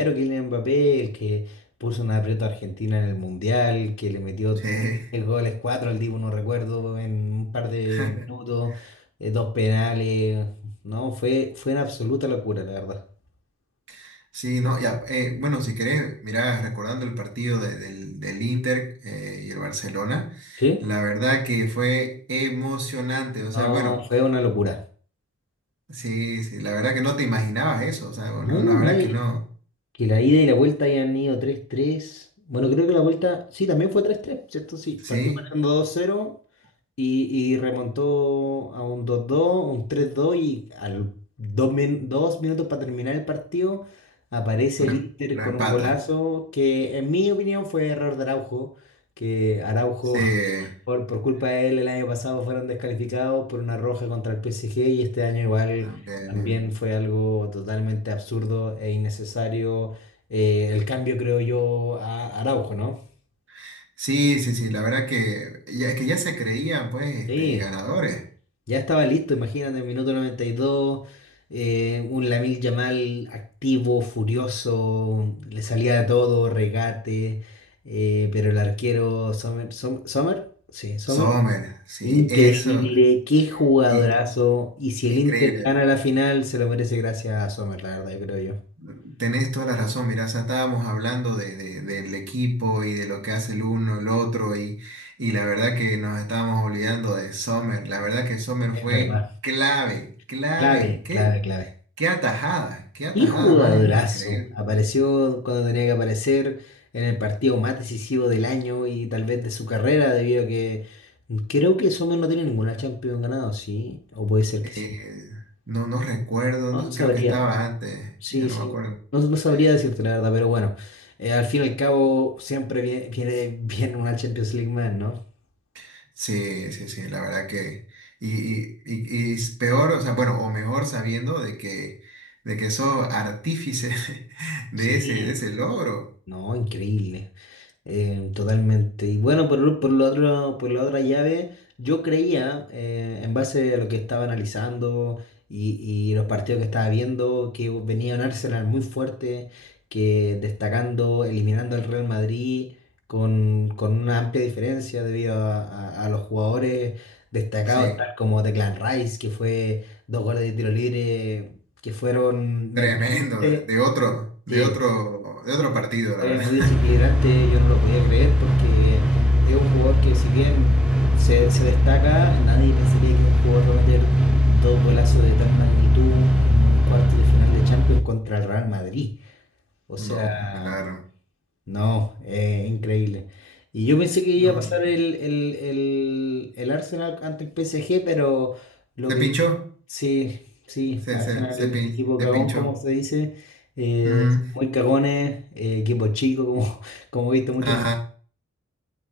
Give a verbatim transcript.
Claro, Kylian Mbappé, el que puso un aprieto a Argentina en el Mundial, que le metió tres goles, cuatro al Dibu, no recuerdo, en un par de minutos, eh, dos penales, no, fue, fue una absoluta locura, la verdad. Sí, no, ya, eh, bueno, si querés, mirá, recordando el partido de- del, del Inter eh, y el Barcelona, ¿Sí? la verdad que fue emocionante, o sea, No, bueno, fue una locura. sí, sí, la verdad que no te imaginabas eso, o sea, bueno, la No, no, verdad que y no. que la ida y la vuelta hayan ido tres tres. Bueno, creo que la vuelta, sí, también fue tres tres, ¿cierto? Sí, partió Sí, ganando dos cero y, y remontó a un dos dos, un tres dos y al dos, min- dos minutos para terminar el partido aparece el la, Inter la con un empatan. golazo que en mi opinión fue error de Araujo, que Sí, Araujo por, por culpa de él el año pasado fueron descalificados por una roja contra el P S G y este año igual también también. fue algo totalmente absurdo e innecesario, eh, el cambio, creo yo, a Araujo, ¿no? Sí, sí, sí, la verdad que ya, que ya se creían, pues, este, Sí, ganadores. ya estaba listo, imagínate, en el minuto noventa y dos, eh, un Lamil Yamal activo, furioso, le salía de todo, regate, eh, pero el arquero Sommer, Som- Sommer, sí, Sommer, Sommer, sí, eso, increíble, qué i- jugadorazo, y si el Inter increíble. gana la final, se lo merece gracias a Sommer, la verdad, yo creo yo. Tenés toda la razón, mirá, o sea, estábamos hablando de, de- del equipo y de lo que hace el uno, el otro, y, y la verdad que nos estábamos olvidando de Sommer. La verdad que Sommer Es fue verdad, clave, clave. clave, clave, Qué, clave. qué atajada, qué Y atajada más jugadorazo. increíble. Apareció cuando tenía que aparecer en el partido más decisivo del año y tal vez de su carrera, debido a que creo que Sommer no tiene ninguna Champions ganado, ¿sí? O puede ser que sí. Eh, no, no recuerdo, No no- creo que sabría. estaba antes, ya Sí, no me sí. acuerdo. No, no sabría decirte la verdad, pero bueno. Eh, al fin y al cabo, siempre viene, viene bien una Champions League más, ¿no? Sí, sí, sí, la verdad que, y, y, y- y es peor, o sea, bueno, o mejor sabiendo de que, de que sos artífice de ese, de Sí. ese logro. No, increíble. Eh, totalmente. Y bueno, por, lo- por, lo otro, por la otra llave, yo creía, eh, en base a lo que estaba analizando y, y los partidos que estaba viendo, que venía un Arsenal muy fuerte, que destacando, eliminando al Real Madrid con, con una amplia diferencia debido a, a- a los jugadores destacados, Sí, tal como Declan Rice, que fue dos goles de tiro libre, que fueron tremendo, netamente. de otro, de Sí, otro, de otro partido, la fue verdad. muy desequilibrante, yo no lo podía creer porque es un jugador que si bien se, se destaca, nadie pensaría que un jugador va a meter dos golazos de tal magnitud en un cuarto de final de Champions contra el Real Madrid. O No, sea, claro, no, es increíble. Y yo pensé que iba a no. pasar el, el, el, el Arsenal ante el P S G, pero lo ¿Se que pinchó? sí, sí, Se, se, se, Arsenal, pin- equipo se cagón, como pinchó. se dice, eh, Ujú. muy cagones, eh, equipo chico, como, como he visto muchos. Ajá.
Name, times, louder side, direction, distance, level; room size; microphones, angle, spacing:
voice 1, 0.0-1.4 1.8-4.6 5.1-8.9 9.2-10.5 10.8-13.0 20.6-20.8 23.5-24.8 28.4-29.1 30.0-35.2 35.5-36.3 37.0-41.1 41.4-43.8 44.3-48.7 49.2-50.3 50.9-55.9 56.3-59.9 60.3-62.9 67.3-67.6 68.7-71.2 71.5-77.5 77.9-80.4 80.7-81.3 82.0-88.6 98.7-99.2 100.6-101.6 103.1-111.0 111.3-114.8 116.7-117.4 118.2-118.8 119.1-125.2 134.8-135.3 136.3-141.5 141.8-145.2 145.5-152.7 153.1-161.5 161.8-163.6 164.5-164.7 166.2-170.8 171.2-174.1 174.5-179.1 179.9-180.7 181.7-188.7 189.0-189.3 189.9-190.4 190.7-193.5 193.8-194.2 194.6-197.8, left 3 dB, 60° left, 0.7 m, -23 dB
voice 2, 4.6-5.1 7.9-8.3 13.9-24.0 25.9-29.4 35.0-35.4 44.8-45.0 45.3-46.0 50.1-50.8 55.8-56.5 63.5-68.3 81.1-82.9 83.9-84.1 85.3-85.7 88.8-101.3 102.0-104.6 114.6-119.0 125.7-136.1 157.8-157.9 162.8-166.8 180.0-181.0 184.4-184.7 189.1-189.7 191.1-192.7 194.0-194.5 197.6-198.0, right 1 dB, 60° right, 1.4 m, -26 dB
sound 1, 166.6-178.0, left 1 dB, 5° right, 0.5 m, -17 dB
8.9 x 3.8 x 4.8 m
head